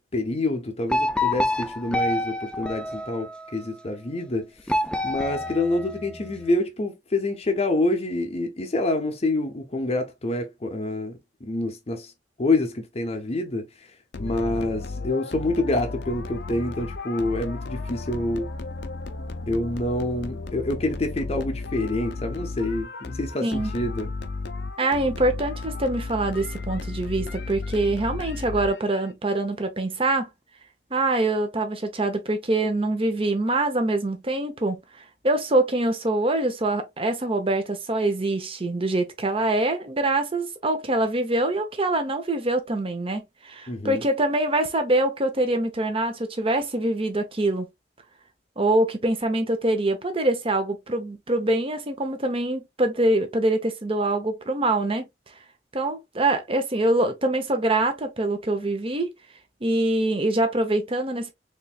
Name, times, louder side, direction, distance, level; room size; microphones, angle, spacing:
voice 1, 0.1-4.5 5.0-12.1 12.4-13.9 14.2-18.5 19.5-24.1 43.7-44.0, left 2 dB, 35° left, 0.8 m, -27 dB
sound 1, 0.9-3.6 4.7-6.4, left 1 dB, 5° left, 0.4 m, -27 dB
sound 2, 14.1-29.1, left 3 dB, 65° left, 0.7 m, -34 dB
voice 2, 23.4-23.7 24.8-30.3 30.9-34.8 35.2-47.7 48.6-55.0 55.7-59.1 59.6-61.3, right 2 dB, 30° right, 0.9 m, -24 dB
4.3 x 3.2 x 2.4 m
head